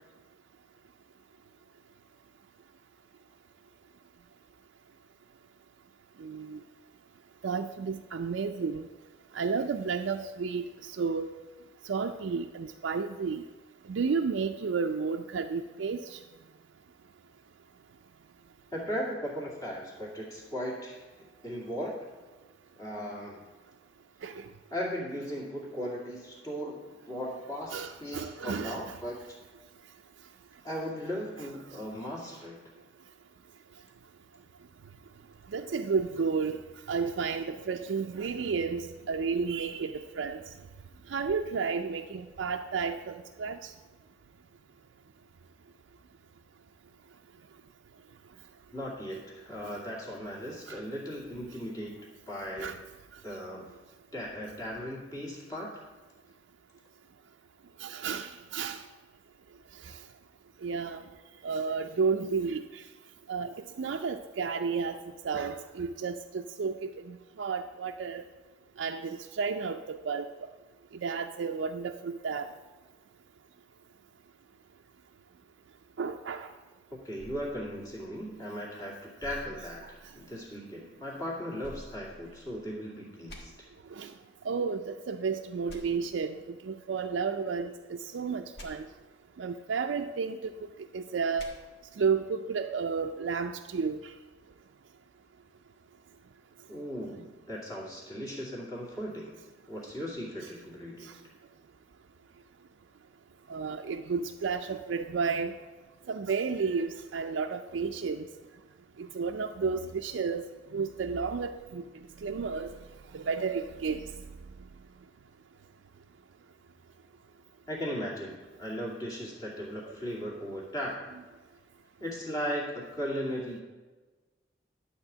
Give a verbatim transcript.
Mm, Thai food is amazing. I love the blend of sweet, sour, salty, and spicy. Do you make your own curry paste? I've tried a couple of times, but it's quite involved. Um, I've been using good quality store bought paste for now, but I would love to uh, master it. That's a good goal. I find the fresh ingredients really make a difference. Have you tried making pad thai from scratch? Not yet. Uh, that's on my list. A little intimidated by the ta- uh, tamarind paste part. Yeah, uh, don't be. Uh, it's not as scary as it sounds. You just soak it in hot water and then strain out the pulp. It adds a wonderful tang. Okay, you are convincing me. I might have to tackle that this weekend. My partner loves Thai food, so they will be pleased. Oh, that's the best motivation. Cooking for loved ones is so much fun. My favorite thing to cook is a slow cooked uh, lamb stew. Oh, that sounds delicious and comforting. What's your secret ingredient? Uh, a good splash of red wine, some bay leaves, and a lot of patience. It's one of those dishes whose the longer it simmers, the better it gets. I can imagine. I love dishes that develop flavor over time. It's like a culinary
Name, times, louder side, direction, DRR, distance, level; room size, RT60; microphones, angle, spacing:
voice 1, 6.2-6.6 7.4-8.9 9.3-11.3 11.8-13.5 13.9-16.2 24.2-24.5 27.7-29.0 35.5-36.6 36.9-40.5 41.1-43.7 50.7-50.8 52.6-52.8 57.8-58.8 59.8-60.0 60.6-61.0 61.4-62.8 63.3-68.2 68.8-70.3 70.9-72.5 76.0-76.5 83.9-84.1 84.4-88.9 89.4-90.7 90.9-91.5 92.0-94.1 97.0-97.1 101.0-101.1 103.5-105.5 106.1-108.3 109.0-110.4 110.7-111.8 112.2-112.7 113.1-114.1 119.9-120.0, right 5 dB, 85° right, 5 dB, 0.4 m, -32 dB
voice 2, 18.7-21.0 21.4-22.0 22.8-23.4 24.7-29.2 30.6-32.6 48.7-52.7 53.2-53.6 54.1-55.7 77.0-83.5 96.7-99.3 99.7-101.1 117.7-121.1 122.0-123.6, equal, 20° left, -4 dB, 2.3 m, -37 dB
sound 1, 77.2-78.6 79.2-80.4 81.6-82.8 83.3-83.4 85.7-85.8 88.5-88.7 91.4-91.5, equal, 60° left, 1.7 m, -49 dB
11.5 x 4.2 x 7.3 m, 1.3 s
head